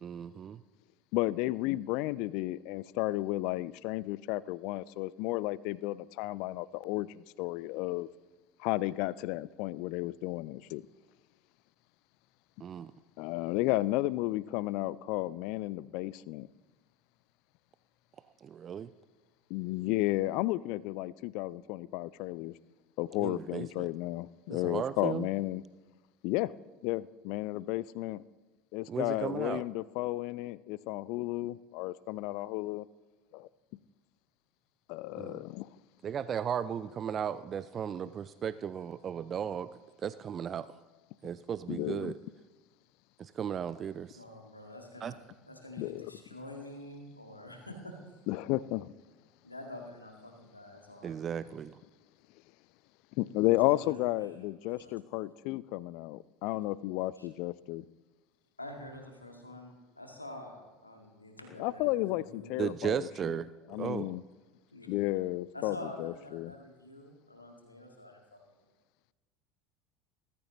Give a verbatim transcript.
Mm-hmm. But they rebranded it and started with like Strangers Chapter One, so it's more like they built a timeline off the origin story of how they got to that point where they was doing that shit. Mm. Uh, they got another movie coming out called Man in the Basement. Really? Yeah, I'm looking at the like two thousand twenty-five trailers of horror films right now. It's, it's called film? Man in, yeah, yeah, Man in the Basement. It's When's got it William out? Dafoe in it. It's on Hulu, or it's coming out on Hulu. Uh, they got that horror movie coming out that's from the perspective of, of a dog. That's coming out. It's supposed to be yeah. good. It's coming out in theaters. I, exactly. They also got The Jester Part Two coming out. I don't know if you watched The Jester. I heard of the first one. I saw. Um, I feel like it's like some terrible. The Jester. I mean, oh. Yeah, it's called The Jester.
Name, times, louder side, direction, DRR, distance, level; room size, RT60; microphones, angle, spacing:
voice 1, 0.0-0.6 12.6-12.9 18.4-18.9 23.2-23.9 24.5-25.3 28.9-29.6 35.2-35.4 36.0-39.7 40.0-40.7 41.2-42.2 43.2-44.2 45.0-45.1 51.0-51.8 62.6-64.1, right 8 dB, 35° right, 15 dB, 0.4 m, -36 dB
voice 2, 1.1-8.1 8.6-10.8 13.2-16.5 19.5-22.5 23.0-25.6 26.2-26.5 26.8-28.2 28.7-32.9 33.3-33.5 34.9-35.7 41.7-42.1 45.8-46.1 48.3-48.9 53.2-57.8 61.6-63.4 63.7-64.2 64.9-66.5, left 18 dB, 55° left, 21 dB, 0.4 m, -33 dB
voice 3, 44.1-48.0 49.4-51.3 53.6-54.0 54.2-54.3 54.6-55.0 57.2-57.3 58.6-62.7 64.7-65.2 65.5-68.7, left 1 dB, 85° left, 2 dB, 2.0 m, -47 dB
19.5 x 13.0 x 3.1 m, 1.2 s
figure-of-eight pair, 70°, 0 cm